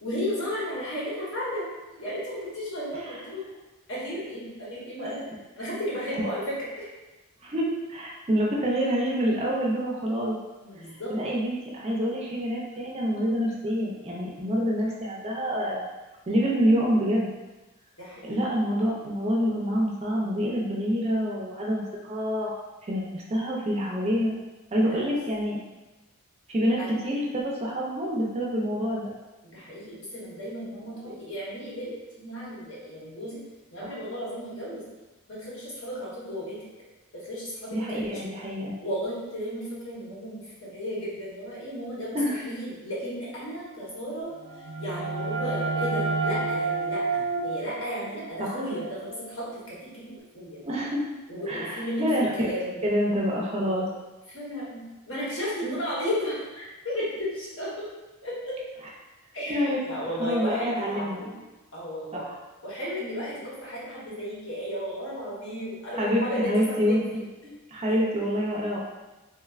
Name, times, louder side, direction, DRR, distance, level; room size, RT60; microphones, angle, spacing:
voice 1, 0.0-1.7 2.0-3.4 3.9-5.2 5.6-6.6 10.6-11.1 18.0-18.4 24.8-25.0 26.8-26.9 29.4-33.4 33.7-34.8 35.3-36.6 37.1-38.3 38.8-44.3 44.8-50.6 51.3-52.9 53.6-53.8 54.3-57.8 58.2-58.6 59.3-61.4 61.7-62.2 62.6-67.2 67.9-68.0, equal, 65° left, -7 dB, 1.0 m, -34 dB
voice 2, 7.4-10.4 11.1-15.9 16.3-17.3 18.3-22.5 22.9-24.3 24.7-25.6 26.5-29.1 30.9-31.2 33.8-33.9 37.7-38.8 42.1-42.4 48.4-48.6 50.6-51.0 51.5-52.5 52.8-53.9 59.5-59.8 60.2-61.3 62.1-62.3 65.9-67.0 67.4-68.8, equal, 30° right, -3 dB, 0.4 m, -27 dB
sound 1, 44.3-49.8, right 3 dB, 90° right, 0.5 m, -30 dB
3.2 x 2.1 x 2.3 m, 1.1 s
head